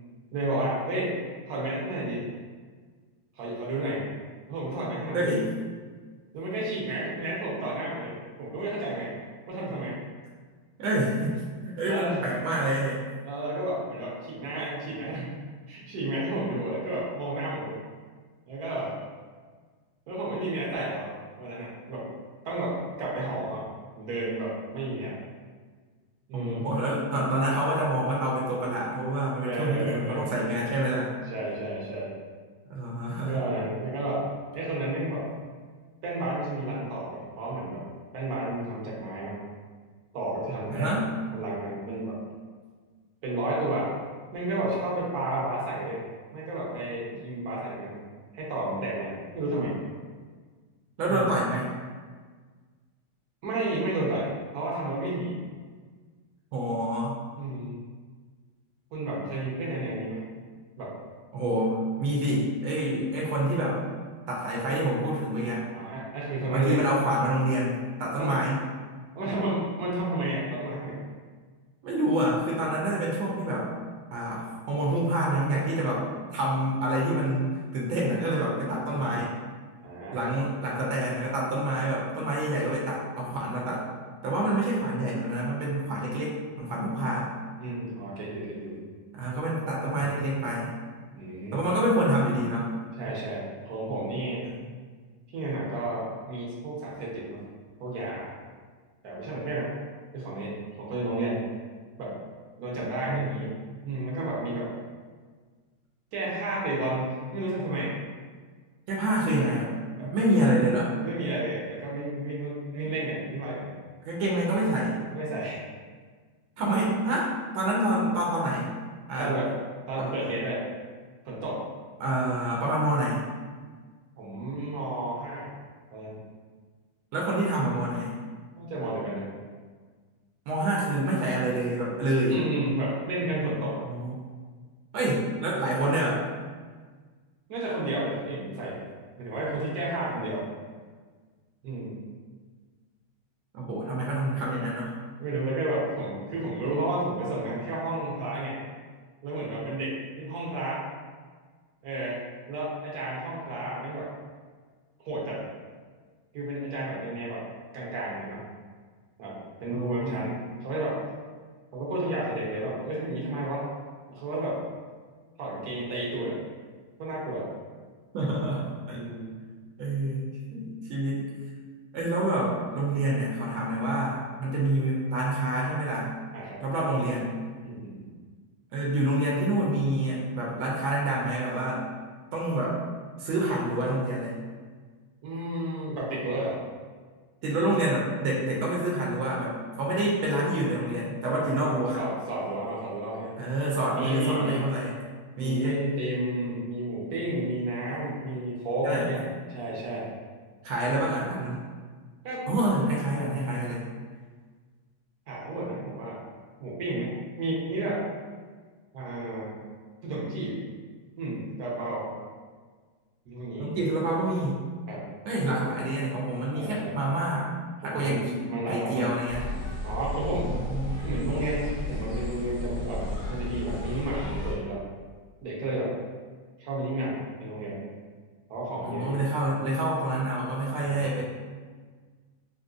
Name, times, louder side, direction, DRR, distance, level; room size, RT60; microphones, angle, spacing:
voice 1, 0.3-1.1 1.5-2.2 3.4-4.0 4.5-5.3 6.3-9.2 9.5-10.0 11.8-12.2 13.2-15.3 15.7-17.8 18.5-18.9 20.1-21.1 21.4-22.1 22.4-23.6 24.0-25.1 26.3-26.6 29.4-30.3 31.3-32.1 33.2-34.2 34.5-35.2 36.0-37.8 38.1-39.4 40.1-41.0 41.3-42.2 43.2-43.9 44.3-46.0 46.3-48.0 48.3-49.7 51.1-51.4 53.4-55.4 57.4-57.8 58.9-60.2 60.8-60.9 65.7-66.8 68.2-68.4 69.1-71.0 78.9-79.2 79.8-80.3 87.6-88.8 89.8-90.1 91.1-91.6 93.0-94.5 95.3-97.4 97.8-98.3 99.0-99.7 100.1-101.4 102.0-102.1 102.6-103.6 103.8-104.7 106.1-107.9 110.0-110.1 111.0-113.7 115.1-115.6 119.2-119.5 119.9-120.6 121.2-121.6 124.2-125.5 125.9-126.2 128.6-129.2 132.3-133.8 137.5-138.8 139.2-140.4 141.6-141.9 145.2-148.6 149.2-150.8 151.8-152.2 152.5-154.1 155.0-155.5 156.3-157.4 157.7-158.4 159.2-161.0 161.7-163.7 164.1-164.6 165.4-166.4 167.0-167.5 168.9-169.4 176.3-176.6 177.6-178.1 185.2-186.6 191.3-193.4 193.9-194.7 195.4-200.1 202.2-202.4 205.3-206.2 206.6-207.1 207.4-208.0 208.9-209.5 210.0-210.6 211.2-212.1 213.3-213.8 214.9-215.1 216.5-217.0 217.8-219.1 219.8-220.5 221.0-224.8 225.4-225.9 226.6-227.8 228.5-229.2 230.8-231.0, right 1 dB, 60° right, -5 dB, 1.2 m, -32 dB
voice 2, 5.1-5.5 10.8-13.0 26.3-31.1 32.7-33.4 40.7-41.1 51.0-51.7 56.5-57.2 61.3-63.8 64.3-65.6 66.4-67.7 68.0-68.6 71.8-73.7 74.1-76.1 76.3-79.3 80.1-83.9 84.2-87.3 89.1-90.8 91.5-92.7 94.4-94.7 102.8-103.4 108.9-109.8 110.0-110.9 112.8-112.9 114.0-115.0 116.6-118.7 119.1-119.4 120.0-120.1 122.0-123.3 127.1-128.1 130.5-132.4 133.9-134.2 134.9-136.2 143.5-145.0 159.7-160.3 168.1-169.0 169.8-171.3 171.9-176.1 176.6-177.4 178.7-181.8 182.3-182.8 183.2-184.4 187.4-192.0 193.4-195.0 195.4-195.7 198.8-199.1 200.6-201.6 202.5-203.8 213.6-214.6 215.2-217.5 217.8-218.4 218.7-219.4 220.4-221.1 228.8-231.2, right 1 dB, 80° right, -3 dB, 1.4 m, -27 dB
sound 1, 219.3-224.5, left 1 dB, 30° right, 1.0 m, -33 dB
3.6 x 2.6 x 2.4 m, 1.5 s
omnidirectional pair, 2.2 m